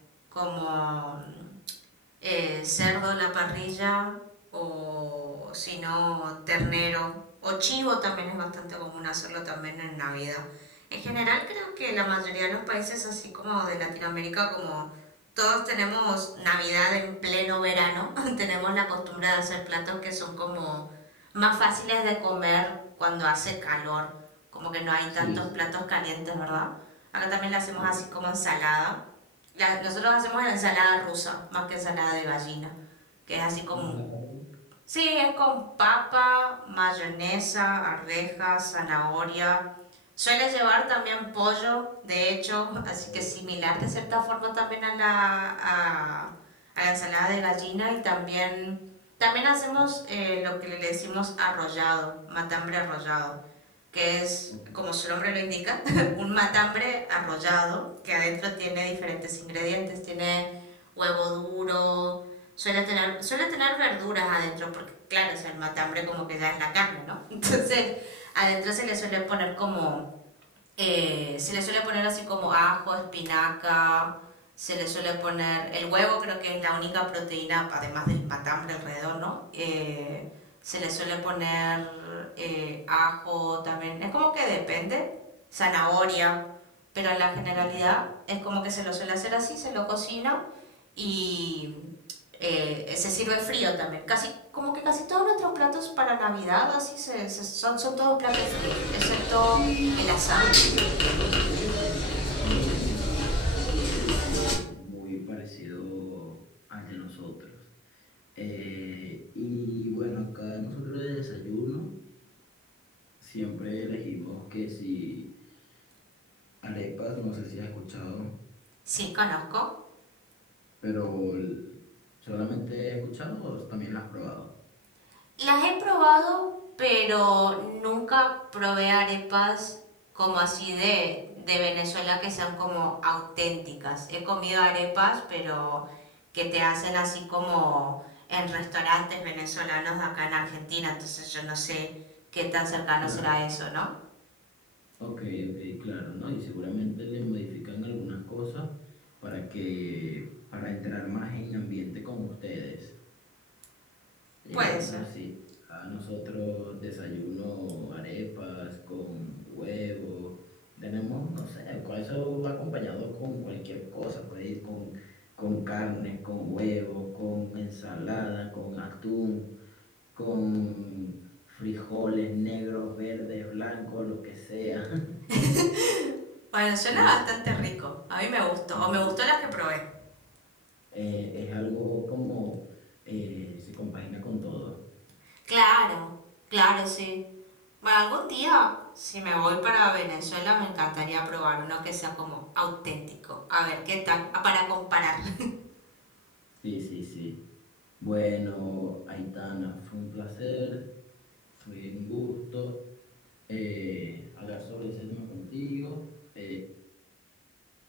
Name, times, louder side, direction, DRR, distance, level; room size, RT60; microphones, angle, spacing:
voice 1, 0.3-1.5 2.2-4.2 4.5-14.9 15.4-20.8 21.3-22.7 23.0-24.1 24.5-26.7 27.1-29.0 29.5-32.7 33.3-34.0 34.9-39.6 40.2-46.3 46.8-48.7 49.2-53.3 53.9-60.4 61.0-62.2 62.6-64.8 65.1-70.0 70.8-74.1 74.6-80.2 80.6-85.0 85.5-86.4 86.9-90.4 91.0-91.9 92.4-99.6 100.0-100.5 118.9-119.7 125.4-126.5 126.8-129.7 130.1-135.8 136.3-137.9 138.3-141.9 142.3-143.9 154.5-155.0 175.3-176.2 176.5-179.8 185.5-186.1 186.5-187.2 187.8-195.5, right 1 dB, 55° right, 1 dB, 0.5 m, -27 dB
voice 2, 25.1-25.7 27.8-28.0 33.7-34.5 43.1-43.3 54.5-54.8 87.6-87.9 102.4-103.0 103.9-106.4 106.7-107.5 108.4-111.9 113.2-115.3 116.6-118.3 120.8-121.8 122.2-124.5 143.1-143.3 145.0-148.8 149.2-152.9 154.4-155.3 155.7-160.3 160.8-169.5 170.2-171.1 171.5-175.2 176.9-177.1 178.7-179.1 179.4-179.5 180.9-182.6 183.1-184.8 196.6-197.4 198.0-200.9 201.6-202.8 203.5-206.1 206.3-206.6, left 2 dB, 70° left, 0 dB, 0.6 m, -35 dB
sound 1, 98.3-104.5, left 1 dB, 25° left, 0.5 m, -26 dB
2.4 x 2.1 x 2.6 m, 0.81 s
head